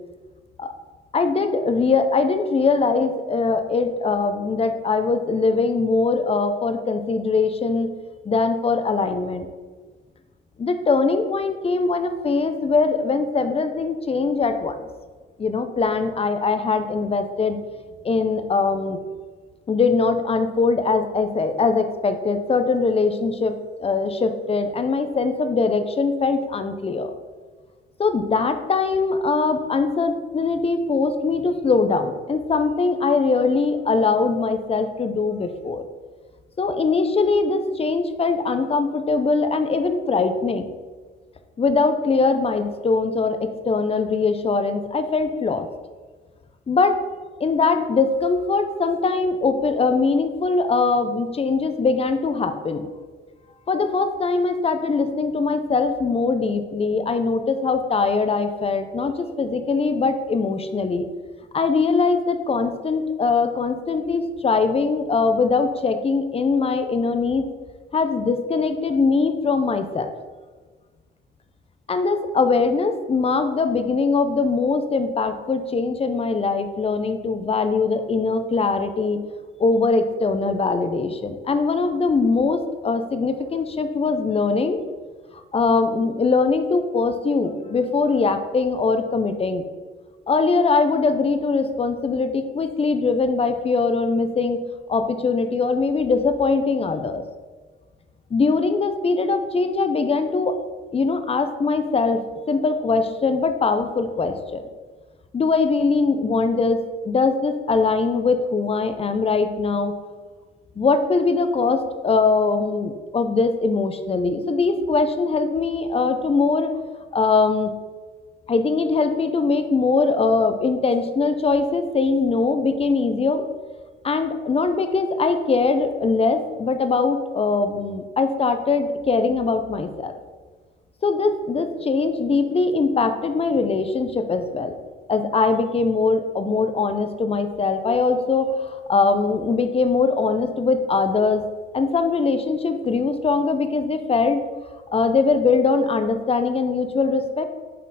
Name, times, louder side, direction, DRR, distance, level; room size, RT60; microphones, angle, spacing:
voice 1, 1.1-7.9 8.2-9.5 10.6-14.8 15.4-17.6 18.0-19.0 19.7-27.1 28.0-35.9 36.6-40.7 41.6-45.7 46.7-46.9 47.4-52.8 53.7-61.1 61.5-67.5 67.9-70.1 71.9-79.2 79.6-84.8 85.5-89.6 90.3-94.6 94.9-97.2 98.3-100.6 100.9-102.2 102.5-104.6 105.3-109.9 110.8-116.8 117.1-117.7 118.5-123.5 124.0-130.1 131.0-134.7 135.1-141.4 141.7-144.4 144.9-147.4, left 4 dB, 30° left, 8 dB, 0.7 m, -21 dB
7.4 x 4.1 x 4.1 m, 1.4 s
cardioid pair, 90°, 20 cm